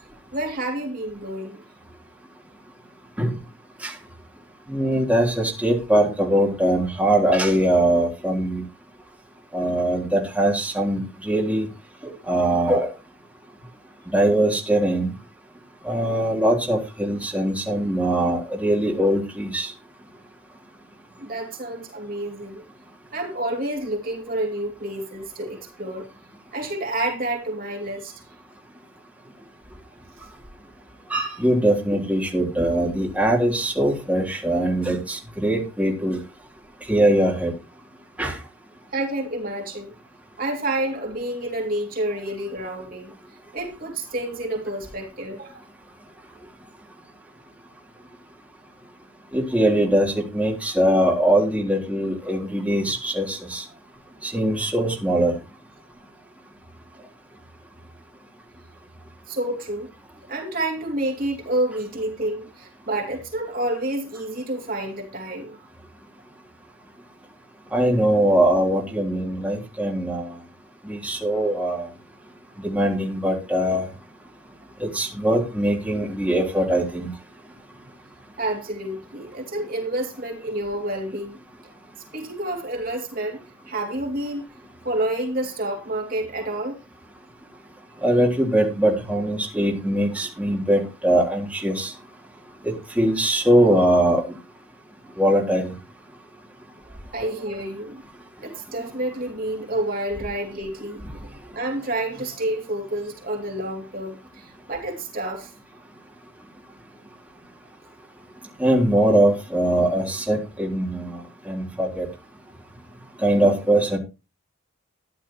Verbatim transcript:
Where have you been going? Mm, there's a state park about an hour away uh, from uh, that has some really uh, diverse terrain, uh, lots of hills and some uh, really old trees. That sounds amazing. I'm always looking for a new places to explore. I should add that to my list. You definitely should. Uh, the air is so fresh and it's great way to clear your head. I can imagine. I find being in a nature really grounding. It puts things in a perspective. It really does. It makes uh, all the little everyday stresses seem so smaller. So true. I'm trying to make it a weekly thing, but it's not always easy to find the time. I know uh, what you mean. Life can uh, be so uh, demanding, but uh, it's worth making the effort, I think. Absolutely. It's an investment in your well being. Speaking of investment, have you been following the stock market at all? A little bit, but honestly, it makes me a bit uh, anxious. It feels so uh, volatile. I hear you. It's definitely been a wild ride lately. I'm trying to stay focused on the long term, but it's tough. I'm more of uh, a set in uh, and forget kind of person.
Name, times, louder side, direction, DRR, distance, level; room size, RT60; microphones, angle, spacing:
voice 1, 0.3-1.6 21.2-22.6 23.1-26.1 26.5-28.2 38.9-39.9 40.4-43.1 43.5-45.6 57.0-57.1 59.3-59.9 60.3-65.6 78.4-81.4 82.0-83.4 83.7-84.4 84.8-86.8 96.9-98.0 98.4-105.5, right 1 dB, 40° right, 1 dB, 3.2 m, -29 dB
voice 2, 4.7-8.6 9.5-11.7 12.0-12.9 14.1-15.1 15.8-19.7 31.1-36.2 36.9-37.5 38.2-38.4 49.3-53.6 54.2-55.3 67.7-70.3 70.9-71.9 72.6-73.9 74.8-77.1 88.0-91.9 92.6-94.2 95.2-95.7 108.6-111.2 111.5-112.1 113.2-114.0, right 1 dB, 5° right, -2 dB, 3.8 m, -21 dB
14.5 x 11.0 x 3.2 m, 0.28 s
head